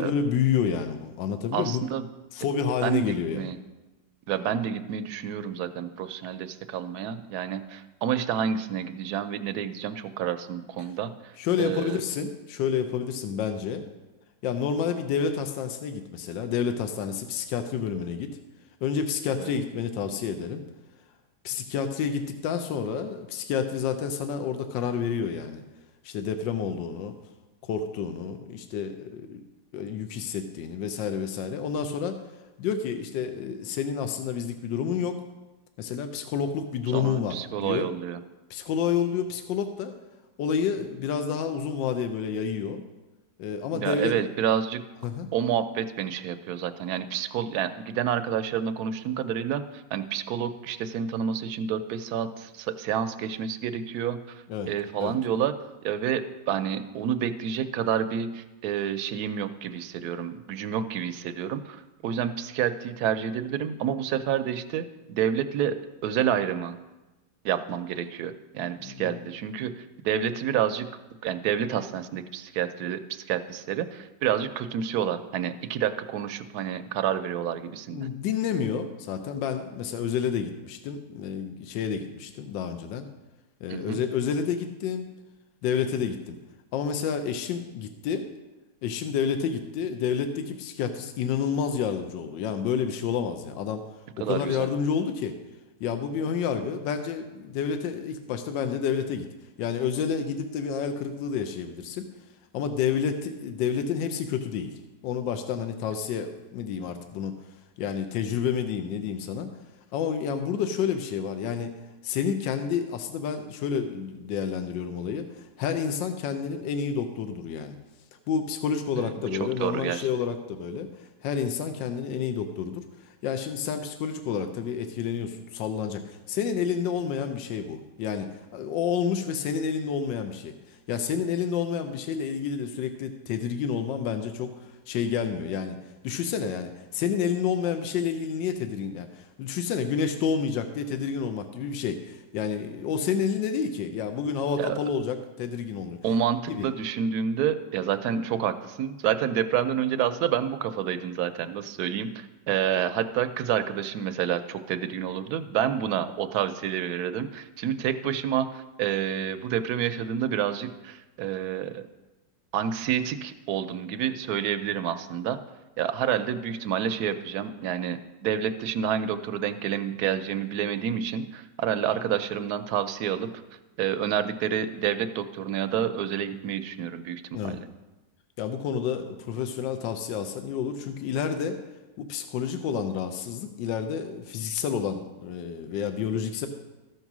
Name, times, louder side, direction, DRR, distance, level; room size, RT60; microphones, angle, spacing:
voice 1, 0.0-1.8 2.3-3.5 11.4-13.8 14.4-18.3 18.8-20.6 21.4-25.6 26.0-27.1 27.6-29.4 29.7-32.2 32.6-35.2 35.8-37.9 38.5-39.9 40.4-42.8 43.4-44.1 45.0-45.3 54.5-54.7 55.0-55.1 68.8-69.2 77.9-83.1 83.6-85.1 85.6-86.4 86.7-88.3 88.8-93.8 94.2-95.3 95.8-99.3 99.6-102.0 102.5-104.7 105.0-107.3 107.8-109.5 109.9-111.7 112.0-117.8 118.3-135.8 136.0-146.0 146.5-146.7 177.3-177.6 178.4-181.6 182.0-186.5, left 7 dB, 80° left, 7 dB, 1.4 m, -29 dB
voice 2, 1.5-2.1 2.8-3.6 4.3-11.3 11.6-12.0 19.4-19.5 36.9-38.2 43.7-44.8 45.3-55.5 55.8-66.7 67.4-70.9 71.2-78.1 83.7-84.0 94.2-94.7 119.0-120.1 144.6-144.8 146.0-161.9 162.5-165.4 165.8-173.3 173.8-177.6, right 9 dB, 70° right, 10 dB, 1.0 m, -29 dB
13.5 x 5.4 x 6.0 m, 1.1 s
omnidirectional pair, 2.0 m